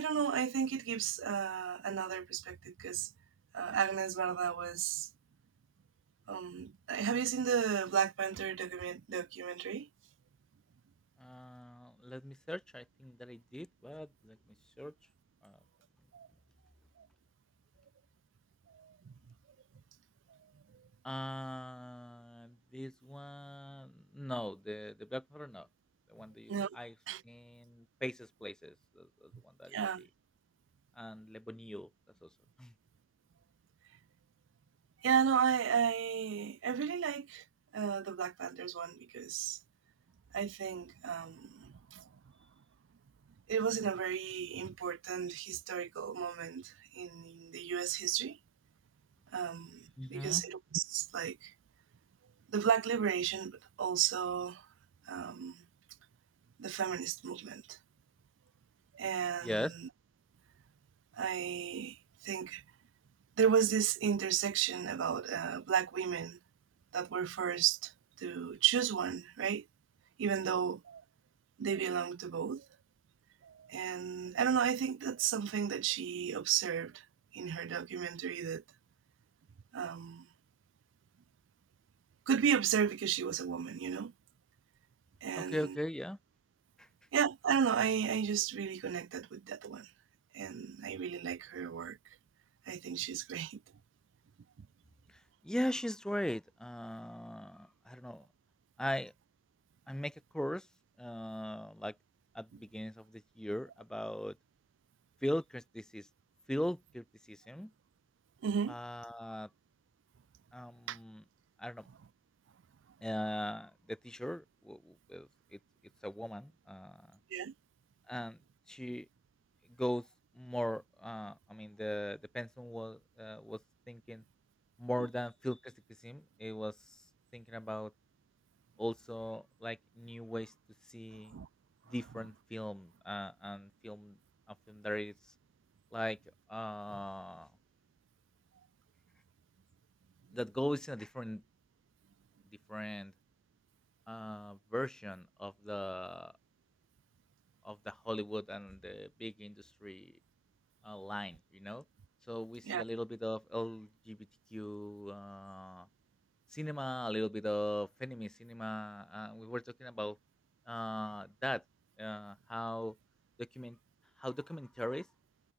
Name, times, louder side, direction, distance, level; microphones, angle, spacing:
voice 1, 0.0-3.1 3.5-5.1 6.3-9.9 16.1-16.3 17.0-17.1 18.7-19.1 26.5-26.8 27.1-27.2 29.7-30.1 35.0-37.4 37.7-39.6 40.3-42.0 43.5-48.4 49.3-51.5 52.5-54.6 55.1-55.6 56.6-57.8 58.9-59.6 61.2-62.0 62.2-62.6 63.4-66.4 66.9-67.9 68.2-69.6 70.2-71.0 71.6-72.7 73.4-77.0 77.3-78.6 79.7-80.3 82.3-84.1 85.2-85.8 87.1-89.9 90.3-92.0 92.7-93.6 108.4-108.8 110.9-111.0 117.3-117.5 131.3-131.5 152.7-152.8, right 8 dB, 75° right, 0.4 m, -34 dB
voice 2, 11.2-14.4 14.8-14.9 15.4-15.6 21.0-25.7 26.1-26.9 27.2-29.8 31.0-31.9 32.2-32.3 32.6-32.7 50.0-50.5 59.4-59.7 85.4-86.2 86.8-86.9 95.1-98.3 98.8-99.1 99.9-100.7 101.0-102.0 102.3-104.4 105.2-106.1 106.5-107.7 108.7-109.5 110.5-111.2 111.6-111.9 113.0-115.6 116.0-117.1 118.1-118.4 118.7-119.1 119.8-120.1 120.3-124.2 124.8-125.7 126.0-127.0 127.3-127.9 128.8-130.5 130.9-131.3 131.9-134.2 134.5-135.3 135.9-136.2 136.5-137.5 140.3-141.4 142.7-143.1 144.1-146.3 147.6-150.2 150.8-151.8 152.3-155.9 156.5-160.2 160.7-161.6 162.0-163.0 163.4-163.8 164.2-165.1, equal, 5° left, 0.4 m, -40 dB
head